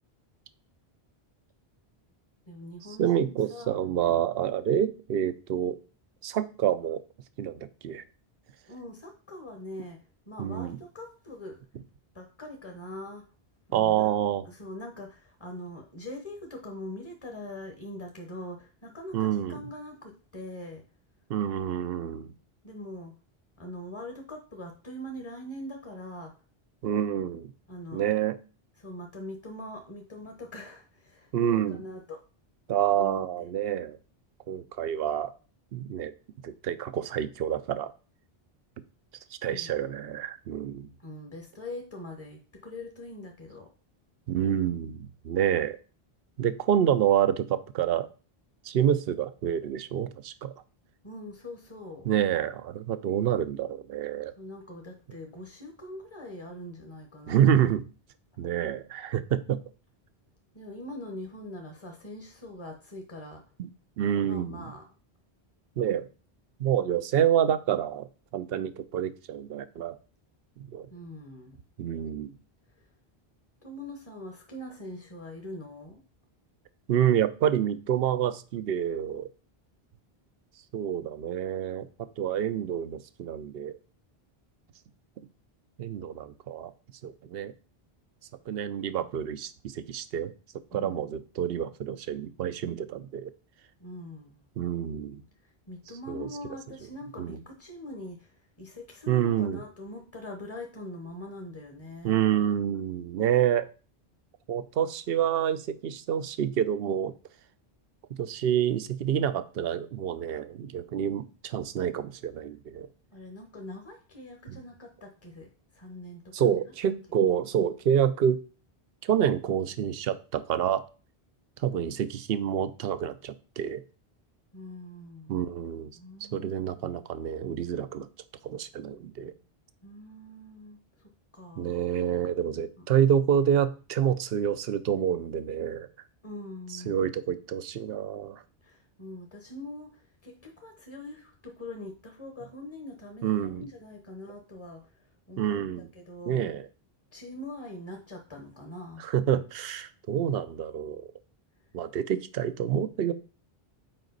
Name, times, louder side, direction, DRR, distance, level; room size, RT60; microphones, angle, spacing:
voice 1, 2.5-3.8 8.7-11.6 12.1-13.2 13.7-14.1 14.4-20.8 22.6-23.1 23.6-26.3 27.7-28.1 28.8-32.2 32.9-33.2 39.4-39.8 41.0-43.7 51.0-52.1 54.4-57.5 60.5-63.4 64.2-64.9 70.9-71.6 72.8-72.9 73.6-76.0 90.7-91.1 93.8-94.4 95.4-102.2 113.1-116.5 121.7-122.0 124.5-125.4 125.9-126.8 129.8-131.7 132.8-132.9 136.2-137.2 138.6-146.4 147.1-149.0, left 1 dB, 30° left, 3 dB, 1.1 m, -43 dB
voice 2, 3.0-5.8 6.2-7.0 7.4-8.0 10.4-10.8 13.7-14.4 19.1-19.6 21.3-22.3 26.8-27.5 27.9-28.4 31.3-31.8 32.7-34.0 34.5-35.3 35.7-36.1 36.4-37.9 39.4-40.9 44.3-45.8 46.4-48.1 48.6-50.5 52.0-54.3 57.3-57.9 58.4-59.6 63.6-63.7 64.0-64.6 65.8-66.1 66.6-68.1 68.3-70.0 70.6-70.9 71.8-72.3 76.9-79.3 80.7-81.9 82.2-83.8 85.8-86.7 87.0-87.5 88.5-90.3 90.7-93.3 94.6-95.2 96.1-96.3 97.2-97.4 99.1-99.6 102.0-103.7 104.5-107.1 108.1-112.9 114.5-114.6 116.3-118.4 119.0-120.8 121.6-123.8 125.3-125.9 126.3-128.1 128.4-129.3 131.6-135.9 136.7-138.4 143.2-143.6 145.4-145.9 146.3-146.7 149.0-151.1 151.7-153.1, right 9 dB, 75° right, 13 dB, 0.8 m, -28 dB
7.9 x 4.9 x 4.0 m, 0.36 s
omnidirectional pair, 1.0 m